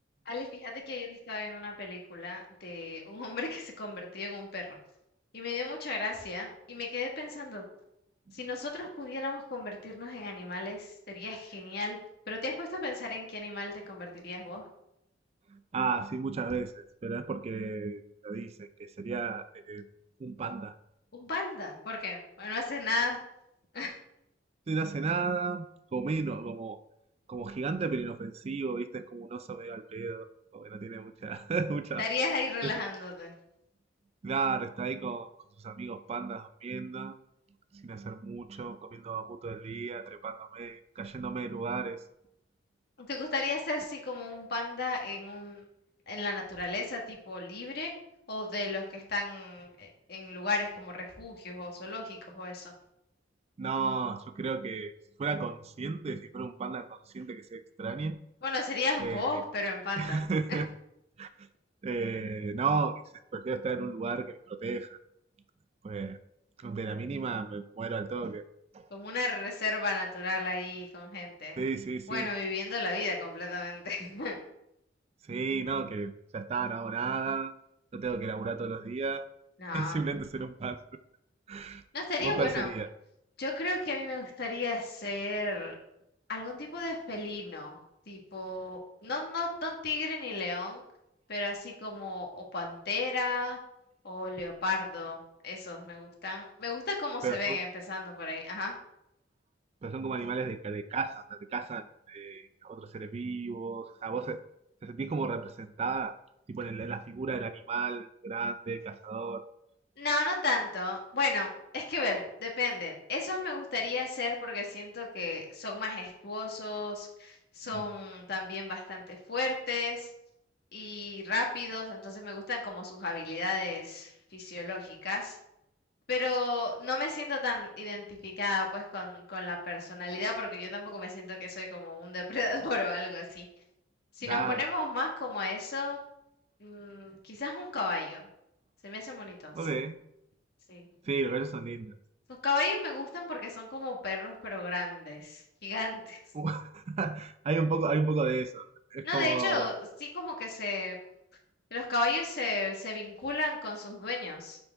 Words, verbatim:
Ale, fíjate que ayer estaba viendo una película de un hombre que se convirtió en un perro y me dio mucha gracia y me quedé pensando, si nosotros pudiéramos convertirnos en animales sería genial, pero ¿te has puesto a pensar en qué animal te convertirías vos? Ah, sí, muchas veces, pero es porque lo dicen, que sería eh, un panda. Un panda, porque bueno, no hace nada. No hace nada, como, medio ino- como, como gigante pero inofensivo, ¿viste? Es como un oso medio al pedo, como que no tiene mucha, mucha... Estarías ahí relajándote. Claro, está ahí con, con sus amigos pandas durmiendo, sin hacer mucho, comiendo bambú todo el día, trepándome, cayéndome de lugares. ¿Te gustaría ser así como un panda en un- en la naturaleza, tipo libre, o de los que están eh, en lugares como refugios o zoológicos o eso? No, yo creo que si fuera consciente, si fuera un panda consciente que se extrañe, Bueno, serías vos, eh, pero en panda. Eh, no, quizás prefiero estar en un lugar que me proteja. Pues, de la mínima me muero al toque. Como una reserva natural ahí con gente. Sí, sí, Bueno, sí. viviendo la vida completamente. Sí, no, que ya está, no hago nada. No tengo que laburar todos los días. No, Simplemente ser un pan. no ¿Vos sería cuál bueno. sería? Yo creo que a mí me gustaría ser algún tipo de felino, tipo, no, no, no tigre ni león, pero así como o pantera o leopardo, esos me gustan. Me gusta cómo se Pero ven son, empezando por ahí, ajá. pero son como animales de, de caza, o sea, te cazan eh, otros seres vivos. O sea, vos se- te sentís como representada, tipo en, el- en la figura del animal grande, cazador. No, no tanto. Bueno, es que ver, depende. Esos me gustaría hacer porque siento que son majestuosos, son también bastante fuertes y rápidos, entonces me gustan como sus habilidades fisiológicas, pero no me siento tan identificada pues con, con la personalidad porque yo tampoco me siento que soy como un depredador o algo así. Si nos Claro. ponemos más como a eso, mm, quizás un caballo. Se me hacen Ok. bonitos. Sí. Sí, los gallos son lindos. Los caballos me gustan porque son como perros, pero grandes, gigantes. Hay un poco, hay un poco de eso. Es No, de hecho, como, sí como que se... Los caballos se, se vinculan con sus dueños.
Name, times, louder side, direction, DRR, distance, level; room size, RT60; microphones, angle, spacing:
voice 1, 0.2-4.8 5.3-7.6 8.3-12.0 12.3-14.6 21.1-23.2 23.7-23.9 32.0-33.3 43.0-45.6 46.1-47.9 48.3-52.7 58.4-60.2 60.5-60.6 68.9-71.6 72.1-74.3 79.6-80.0 81.9-82.7 83.4-85.7 86.3-87.7 88.1-90.8 91.3-93.6 94.0-98.7 110.0-120.1 120.7-125.4 126.1-133.4 134.2-136.0 136.6-138.2 138.8-139.6 140.7-140.9 142.4-146.2 149.0-151.0 151.7-154.6, left 3 dB, 60° left, 0 dB, 1.5 m, -34 dB
voice 2, 15.5-19.9 20.2-20.8 24.7-25.7 25.9-26.8 27.3-32.1 32.6-32.7 34.2-35.3 35.6-37.1 37.7-42.0 53.6-54.9 55.2-58.2 59.0-59.4 60.0-60.7 61.2-61.5 61.8-63.0 63.3-65.0 65.8-66.2 66.6-68.4 68.7-68.9 71.6-72.3 75.2-77.5 77.9-79.3 79.7-80.8 81.5-81.8 82.2-82.9 97.2-97.6 99.8-104.4 104.8-106.2 106.5-109.5 117.7-117.8 134.2-134.6 139.5-140.0 141.0-142.0 146.3-149.7, right 4 dB, 35° right, 12 dB, 0.3 m, -34 dB
9.8 x 4.5 x 3.5 m, 0.80 s
head